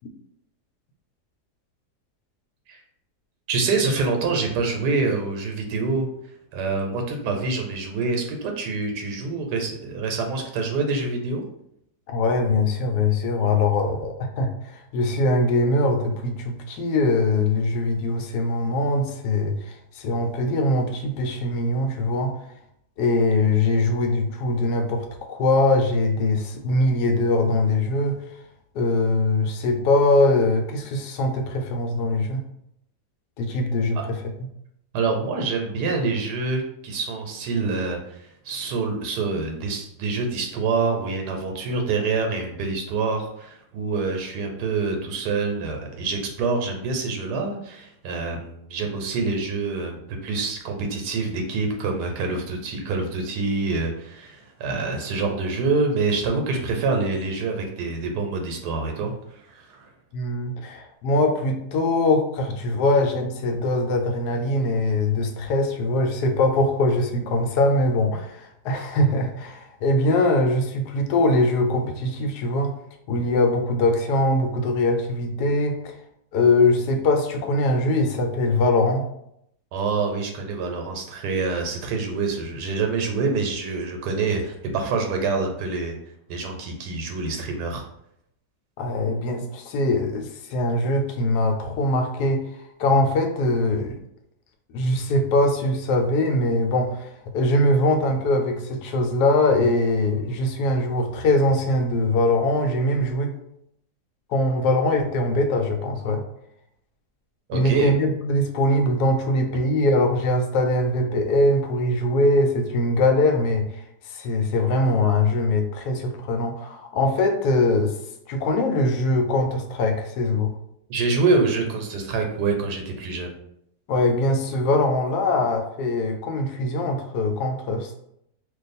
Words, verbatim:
Tu sais, ça fait longtemps que j'ai pas joué euh, aux jeux vidéo. Euh, moi, toute ma vie, j'en ai joué. Est-ce que toi, tu, tu joues réc- récemment? Est-ce que tu as joué à des jeux vidéo? Ouais, bien sûr, bien sûr. Alors, euh, je suis un gamer depuis tout petit. Euh, les jeux vidéo, c'est mon monde. C'est, c'est, on peut dire, mon petit péché mignon, tu vois. Et j'ai joué du tout, de n'importe quoi. J'ai des s- milliers d'heures dans les jeux. Euh, je sais pas, euh, qu'est-ce que ce sont tes préférences dans les jeux? Tes types de jeux Ah, préférés? alors moi, j'aime bien les jeux qui sont style euh, sol- so- des, des jeux d'histoire où il y a une aventure derrière et une belle histoire, où euh, je suis un peu tout seul euh, et j'explore. J'aime bien ces jeux-là. Euh, J'aime aussi les jeux un peu plus compétitifs d'équipe comme euh, Call of Duty, Call of Duty. euh, euh, ce genre de jeu, mais je t'avoue que je préfère les, les jeux avec des, des bons modes d'histoire. Et toi? Hmm. Moi, plutôt, car tu vois, j'aime ces doses d'adrénaline et de stress, tu vois. Je sais pas pourquoi je suis comme ça, mais bon. Eh bien, je suis plutôt les jeux compétitifs, tu vois, où il y a beaucoup d'action, beaucoup de réactivité. Euh, je sais pas si tu connais un jeu, il s'appelle Valorant. Oh oui, je connais Valorant, c'est très, euh, c'est très joué ce jeu. J'ai jamais joué, mais je, je connais, et parfois je regarde un peu les, les gens qui, qui y jouent, les streamers. Ah, eh bien, tu sais, c'est un jeu qui m'a trop marqué, car en fait, euh, je sais pas si vous savez, mais bon, je me vante un peu avec cette chose-là et je suis un joueur très ancien de Valorant. J'ai même joué quand Valorant était en bêta, je pense, ouais. Il Ok. était même pas disponible dans tous les pays, alors j'ai installé un V P N pour y jouer. C'est une galère, mais c'est c'est vraiment un jeu mais très surprenant. En fait, euh, tu connais le jeu Counter-Strike C S G O? J'ai joué au jeu Counter-Strike, ouais, quand j'étais plus jeune. Ouais, eh bien ce Valorant-là a fait comme une fusion entre Counter-Strike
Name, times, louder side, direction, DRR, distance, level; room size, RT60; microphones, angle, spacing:
voice 1, 3.5-6.1 6.5-11.4 34.9-38.2 38.4-59.1 59.4-59.9 79.7-85.9 86.3-87.8 107.5-107.9 120.9-123.3, right 4 dB, 85° right, 3 dB, 1.2 m, -26 dB
voice 2, 12.1-22.3 23.0-28.2 28.7-32.4 33.4-34.2 60.1-72.7 73.1-76.0 76.3-79.0 88.8-92.4 92.8-94.0 94.7-103.3 104.3-106.2 107.5-117.9 118.3-120.5 123.9-128.0, left 2 dB, 80° left, 4 dB, 1.1 m, -22 dB
2.5 x 2.4 x 4.1 m, 0.76 s
omnidirectional pair, 1.7 m